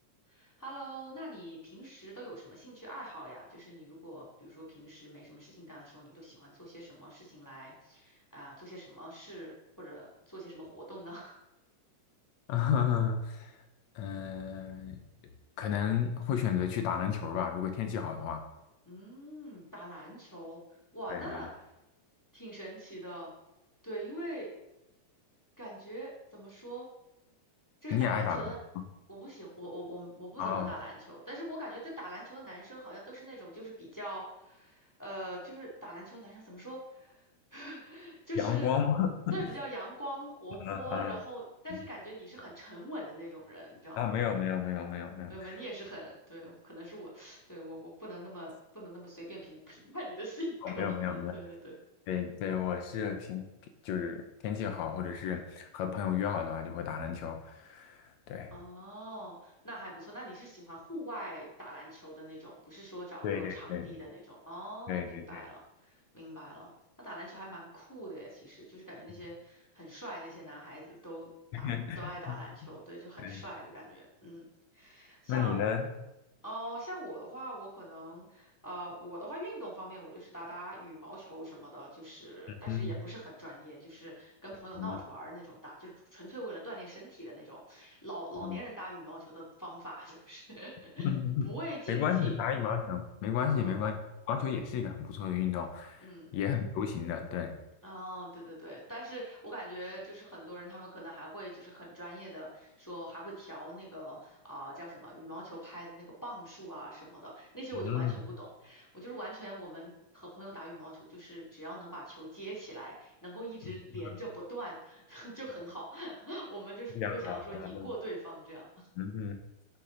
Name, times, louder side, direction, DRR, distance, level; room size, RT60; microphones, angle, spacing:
voice 1, 0.3-11.3 18.8-20.6 20.9-21.5 22.3-23.3 23.8-24.5 25.6-26.8 27.8-28.6 29.1-37.2 37.5-38.7 39.3-44.0 45.3-51.7 58.5-66.7 67.0-71.3 71.6-71.7 71.9-74.5 74.7-75.6 76.4-91.1 91.4-92.4 93.4-93.8 96.0-96.3 97.8-118.9, right 1 dB, 10° left, -5 dB, 1.5 m, -43 dB
voice 2, 12.5-13.5 14.0-15.0 15.6-18.4 21.1-21.5 27.9-28.5 28.8-28.9 30.4-30.7 38.4-39.5 40.6-41.2 41.7-41.8 44.0-45.6 50.6-51.3 52.1-53.5 53.8-58.5 63.2-63.9 64.9-65.5 71.5-72.4 73.2-73.4 75.3-75.9 82.7-83.0 84.8-85.0 88.4-88.6 91.0-91.5 91.9-94.0 94.3-97.6 107.8-108.1 116.9-117.9 119.0-119.4, left 8 dB, 70° left, 6 dB, 2.0 m, -33 dB
9.7 x 6.5 x 3.9 m, 0.93 s
omnidirectional pair, 3.6 m